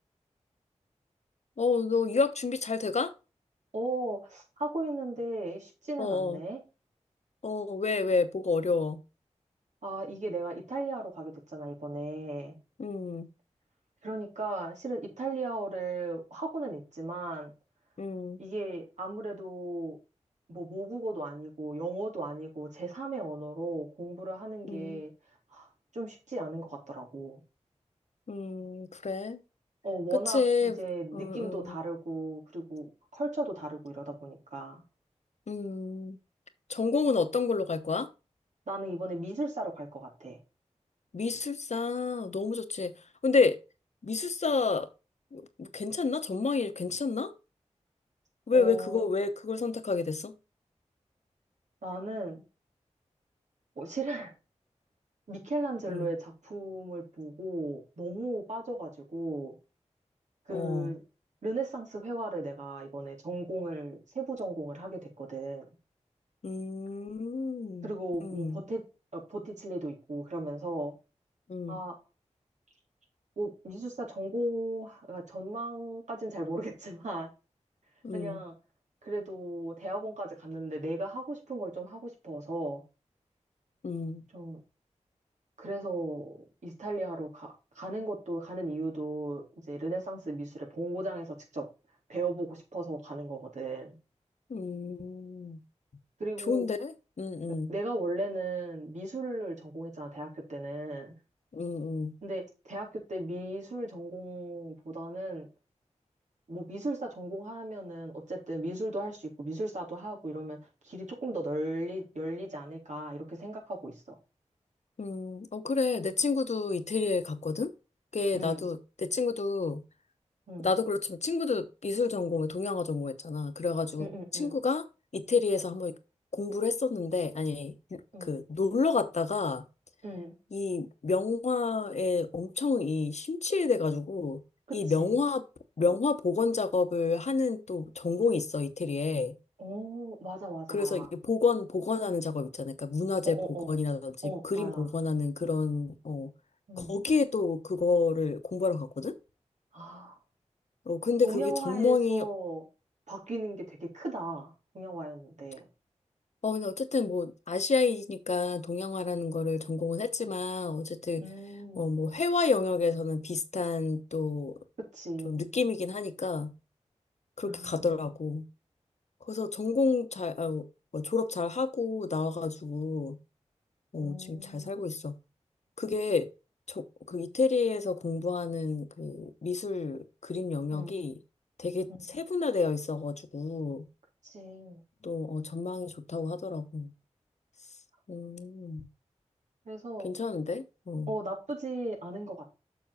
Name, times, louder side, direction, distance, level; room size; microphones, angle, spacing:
voice 1, 1.6-3.1 6.0-6.4 7.4-9.0 12.8-13.3 18.0-18.4 24.7-25.0 28.3-29.4 30.3-30.8 31.1-31.8 35.5-36.2 36.7-38.1 41.1-43.6 44.0-44.9 45.3-47.3 48.5-50.3 55.9-56.1 60.5-60.9 66.4-67.9 68.2-68.6 71.5-71.8 78.0-78.4 83.8-84.2 94.5-95.6 96.5-97.7 101.5-102.1 115.0-117.7 118.1-119.8 120.6-124.1 124.3-124.8 125.1-125.9 126.3-129.6 130.5-134.4 134.7-135.4 135.8-139.4 140.7-143.4 143.7-146.3 146.8-149.1 150.9-152.3 156.4-161.2 161.8-164.6 165.2-166.5 167.4-168.5 169.2-170.7 170.9-173.2 173.9-175.1 175.8-176.3 176.7-181.1 181.6-183.9 185.0-186.9 188.1-188.9 190.0-191.1, left 4 dB, 70° left, 1.1 m, -30 dB
voice 2, 3.7-6.6 9.8-12.6 14.0-17.5 18.4-20.0 20.5-25.1 25.5-25.7 25.9-27.4 29.8-32.9 33.1-34.8 38.7-40.4 48.5-49.1 51.8-52.4 53.8-54.3 55.3-59.6 60.5-61.0 61.4-65.7 67.8-68.8 69.1-71.0 71.7-72.0 73.4-77.3 78.1-78.6 79.0-82.8 84.3-84.6 85.6-86.4 86.6-91.7 92.1-94.0 96.2-96.7 97.7-101.1 102.2-105.5 106.5-110.6 110.8-114.1 118.3-118.7 120.5-120.7 124.0-124.6 128.1-128.4 130.0-130.3 134.7-135.1 139.6-141.1 143.2-143.7 144.2-144.8 146.7-146.9 149.7-150.2 151.2-152.6 153.1-155.7 161.2-161.8 164.9-165.4 167.4-168.1 174.0-174.9 180.7-180.9 181.9-182.2 184.2-184.8 189.7-190.1 191.1-192.5, right 2 dB, 80° right, 4.0 m, -36 dB
7.2 x 6.2 x 4.3 m
cardioid pair, 40°, 12 cm